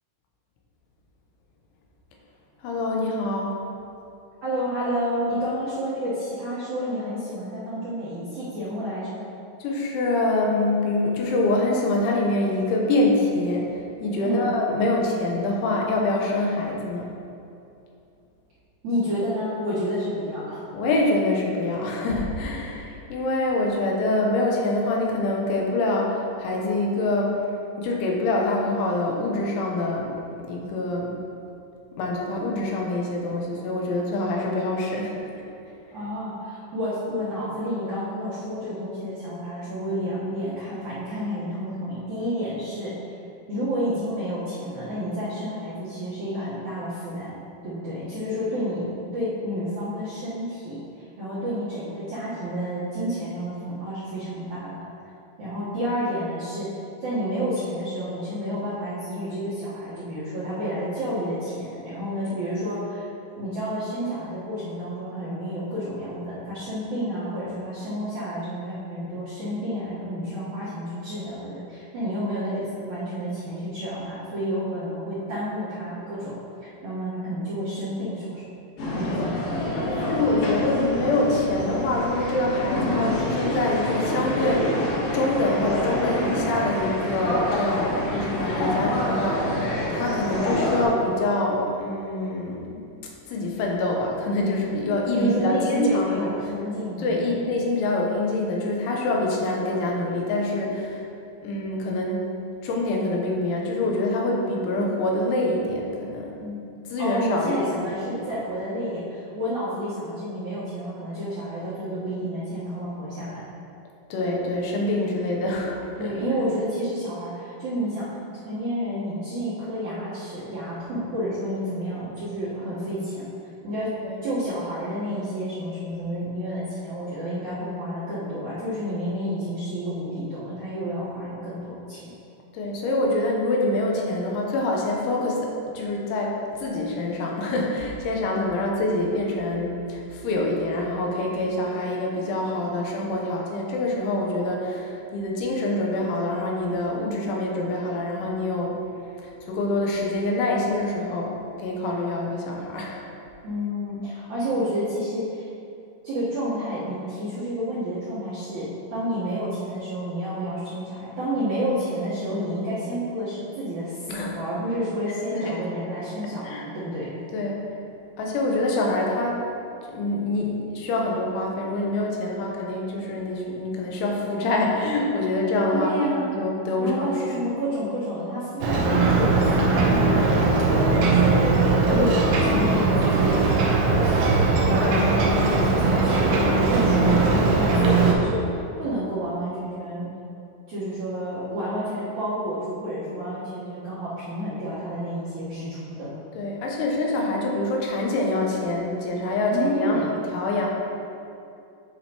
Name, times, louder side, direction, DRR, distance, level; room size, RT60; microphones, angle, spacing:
voice 1, 2.6-3.6 9.6-17.1 20.7-27.4 27.8-31.1 32.0-35.5 79.1-79.3 79.8-89.6 89.9-92.8 93.3-96.3 97.0-101.0 101.4-102.3 102.6-106.3 106.9-107.8 108.1-108.4 114.1-116.1 124.0-124.2 132.5-148.7 149.2-153.0 164.1-164.4 165.3-165.5 166.4-166.6 167.3-167.6 168.2-169.4 169.9-177.4 181.9-182.1 184.8-185.0 196.4-200.7, left 2 dB, 85° left, -1 dB, 3.3 m, -25 dB
voice 2, 4.4-9.2 14.2-14.4 18.8-20.6 35.9-42.9 43.5-48.8 49.1-50.8 51.2-54.7 55.4-56.7 57.0-63.1 63.4-76.4 76.8-78.4 78.9-79.5 95.2-97.4 106.4-106.6 107.0-113.4 116.0-118.2 118.5-123.3 123.6-123.9 124.2-132.0 153.4-155.5 156.0-167.2 175.7-176.4 176.8-190.1 190.7-196.1 199.5-200.1, equal, 70° right, -12 dB, 1.8 m, -30 dB
sound 1, 78.8-90.9, left 1 dB, 60° left, 2.6 m, -27 dB
Ocean, 178.6-188.1, right 3 dB, 90° right, 2.0 m, -20 dB
9.8 x 5.2 x 2.9 m, 2.6 s
omnidirectional pair, 5.3 m